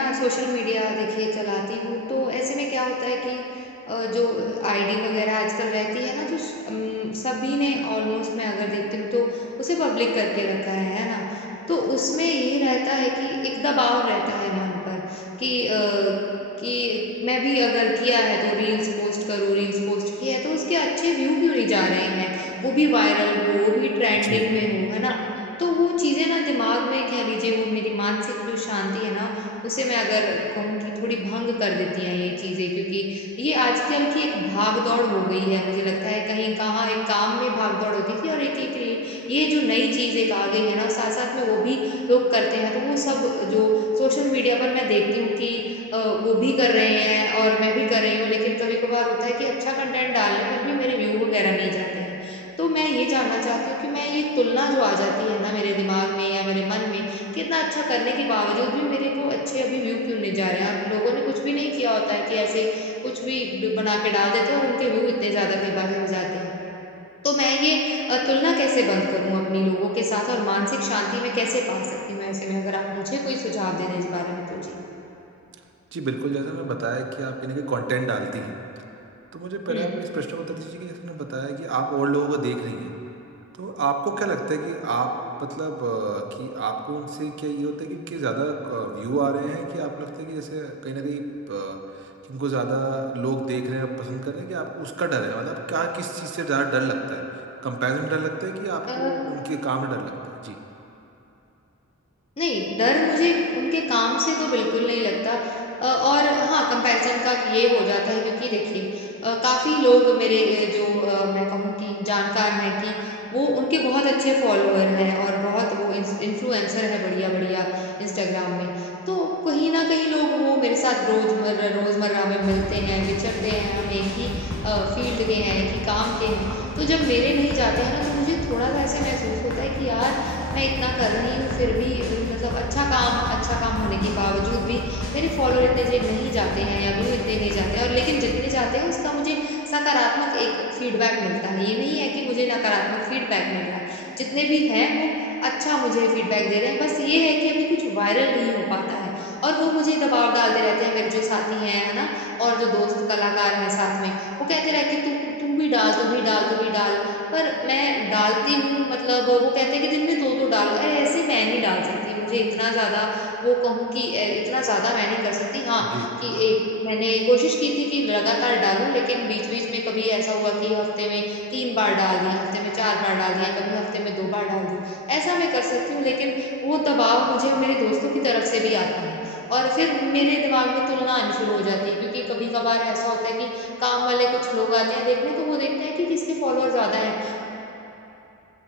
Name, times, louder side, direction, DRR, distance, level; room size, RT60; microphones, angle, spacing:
voice 1, 0.0-3.4 3.9-16.2 16.6-25.2 25.6-66.5 67.2-74.7 79.7-79.9 98.9-99.2 102.4-140.5 140.7-145.1 145.4-187.5, left 1 dB, 25° left, 1 dB, 0.6 m, -23 dB
voice 2, 75.9-78.5 79.3-82.9 83.6-85.1 85.4-100.6 165.9-166.1, right 4 dB, 55° right, 5 dB, 0.4 m, -28 dB
sound 1, 122.4-138.4, left 1 dB, 85° left, 1.2 m, -31 dB
8.1 x 6.8 x 3.8 m, 2.9 s
head